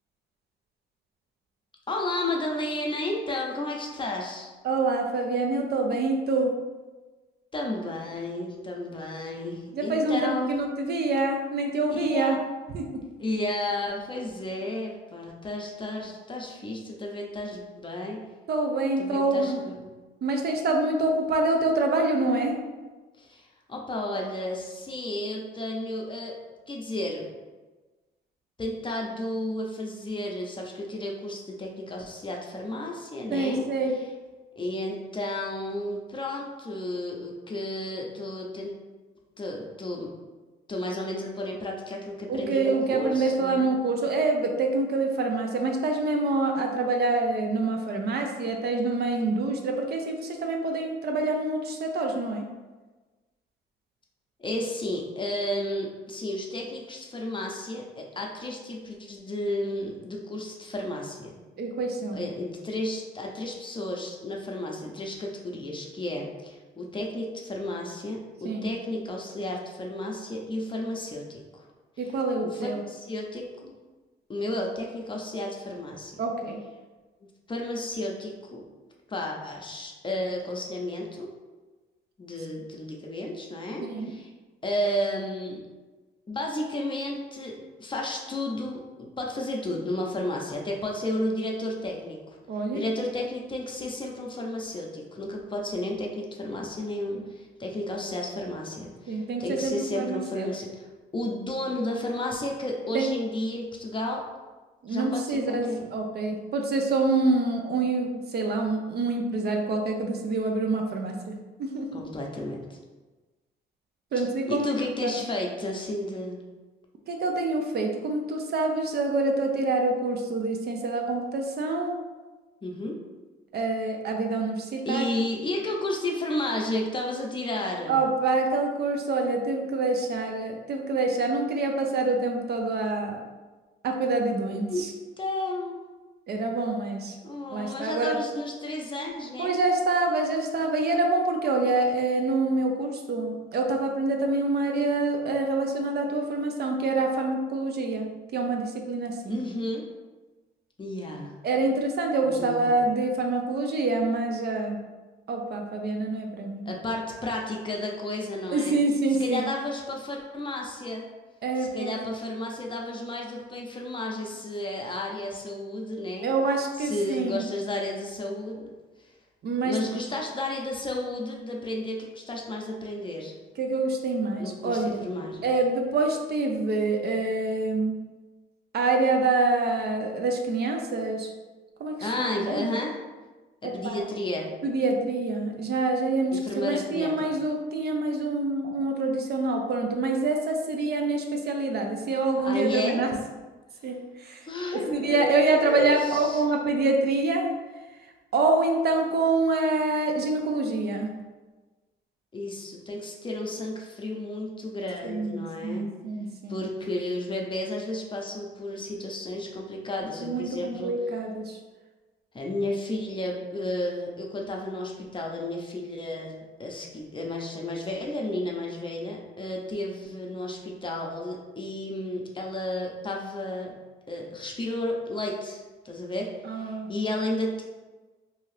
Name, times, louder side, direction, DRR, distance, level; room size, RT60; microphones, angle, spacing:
voice 1, 1.9-4.5 7.5-10.6 11.9-12.4 13.2-18.2 19.0-19.9 23.2-26.4 26.7-27.3 28.6-33.6 34.6-38.7 39.4-40.1 40.7-43.6 54.4-61.4 62.1-71.6 72.0-72.1 72.4-73.7 74.3-76.1 77.5-78.6 79.1-81.3 82.2-84.3 84.6-85.6 86.3-92.4 92.7-100.9 101.1-104.2 104.9-105.9 111.9-112.8 114.2-116.4 122.6-123.0 124.8-128.0 134.5-134.9 135.2-135.7 137.2-139.6 149.3-149.8 150.8-151.3 152.2-152.8 156.7-158.8 159.2-161.1 161.6-166.3 166.8-168.7 169.6-173.3 174.4-175.5 182.0-182.9 183.6-184.5 186.3-187.3 192.4-193.0 194.4-196.4 202.3-205.9 206.5-210.9 212.3-223.7 224.1-227.6, left 1 dB, 25° left, 0 dB, 0.5 m, -32 dB
voice 2, 4.6-6.6 9.7-12.4 12.7-13.0 18.5-19.6 20.2-22.6 33.3-34.0 42.3-52.5 61.6-62.2 68.4-68.7 72.0-72.8 76.2-76.6 83.9-84.1 92.5-92.8 97.1-97.2 99.1-100.5 102.9-103.1 104.8-112.3 114.1-114.7 115.0-115.2 117.1-122.0 123.5-125.1 127.9-133.2 133.8-134.9 136.3-137.2 137.5-138.2 139.4-149.4 151.4-154.8 155.3-156.7 158.5-159.4 161.4-161.9 166.2-167.4 169.4-169.8 173.6-175.0 175.4-178.0 178.7-181.3 181.8-182.8 183.6-184.1 184.6-193.1 193.8-194.5 194.7-197.5 198.3-201.1 205.0-206.6 210.2-211.6 226.4-226.9, right 3 dB, 55° right, 3 dB, 0.4 m, -26 dB
2.7 x 2.3 x 3.2 m, 1.2 s
cardioid pair, 90°, 20 cm